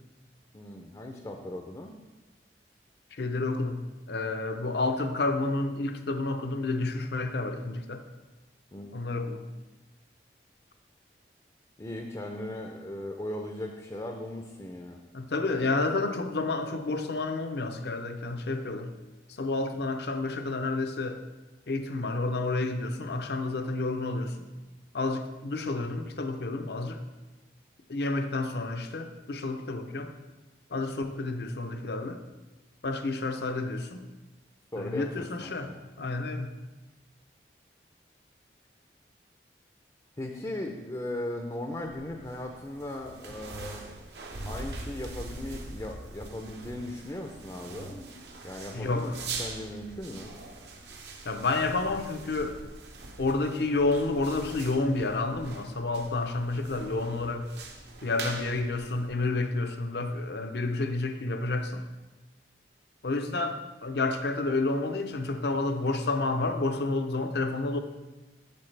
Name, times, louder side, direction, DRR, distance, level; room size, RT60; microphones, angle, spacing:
voice 1, 0.5-1.9 8.7-8.9 11.8-15.0 34.7-35.8 40.2-43.9 44.5-48.1 48.4-50.4, left 1 dB, 20° left, 3 dB, 0.5 m, -38 dB
voice 2, 3.1-8.0 8.9-9.5 15.1-18.9 19.4-21.2 21.7-24.5 24.9-27.0 27.9-30.1 30.7-32.2 32.8-34.1 34.8-35.7 36.0-36.5 48.7-49.1 51.2-52.6 53.2-57.5 58.0-61.8 63.0-67.8, left 2 dB, 65° left, 7 dB, 0.6 m, -30 dB
sound 1, 41.7-59.6, right 3 dB, 70° right, 0.9 m, -43 dB
8.5 x 6.7 x 3.3 m, 1.1 s
head